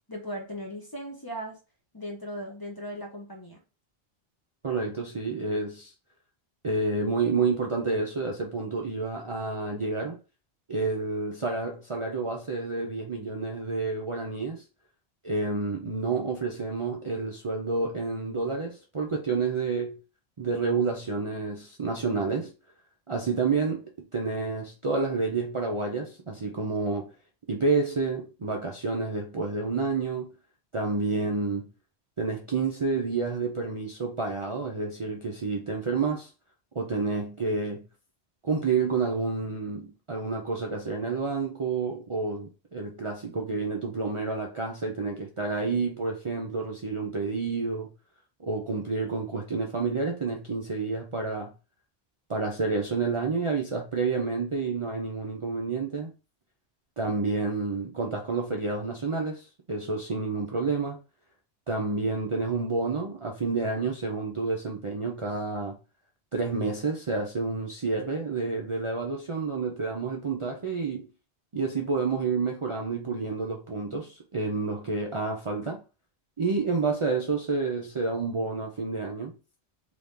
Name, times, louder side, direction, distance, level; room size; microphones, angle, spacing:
voice 1, 0.1-1.6 1.9-3.6, equal, 25° left, 0.7 m, -37 dB
voice 2, 4.6-5.9 6.6-10.2 10.7-14.6 15.2-20.0 20.4-22.5 23.1-27.1 27.5-30.3 30.7-31.7 32.2-36.3 36.7-37.9 38.4-47.9 48.4-51.5 52.3-56.1 57.0-61.0 61.7-65.8 66.3-71.1 71.5-75.8 76.4-79.4, right 4 dB, 40° right, 0.5 m, -29 dB
2.9 x 2.7 x 3.5 m
omnidirectional pair, 1.1 m